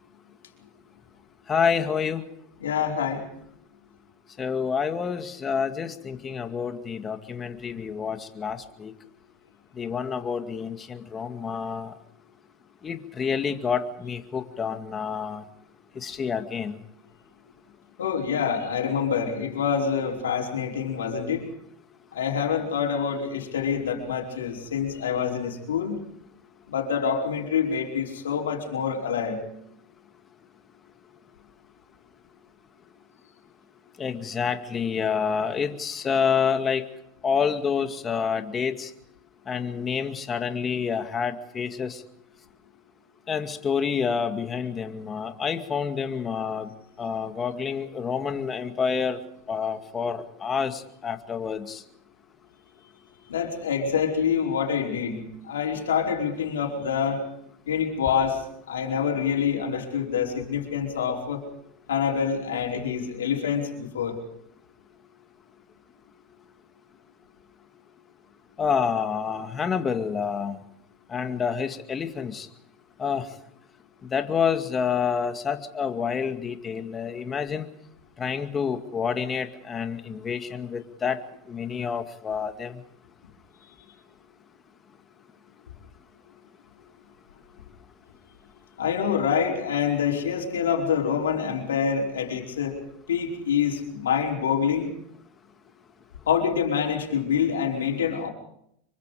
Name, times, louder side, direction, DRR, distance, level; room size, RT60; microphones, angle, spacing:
voice 1, 1.5-2.2 4.4-8.9 9.8-11.9 12.8-15.4 16.0-16.8 34.0-36.8 37.2-38.9 39.5-42.0 43.3-46.7 47.0-49.2 49.5-51.8 68.6-70.6 71.1-72.5 73.0-73.3 74.1-77.7 78.2-81.2 81.5-82.8, left 6 dB, 25° left, 7 dB, 2.2 m, -28 dB
voice 2, 2.6-3.2 18.0-21.4 22.1-26.0 26.7-29.4 53.3-57.2 57.7-58.4 58.7-61.4 61.9-64.2 88.8-92.8 93.1-94.9 96.3-98.3, left 7 dB, 90° left, -1 dB, 5.0 m, -26 dB
25.5 x 24.0 x 5.1 m, 0.74 s
hypercardioid pair, 105°, 0 cm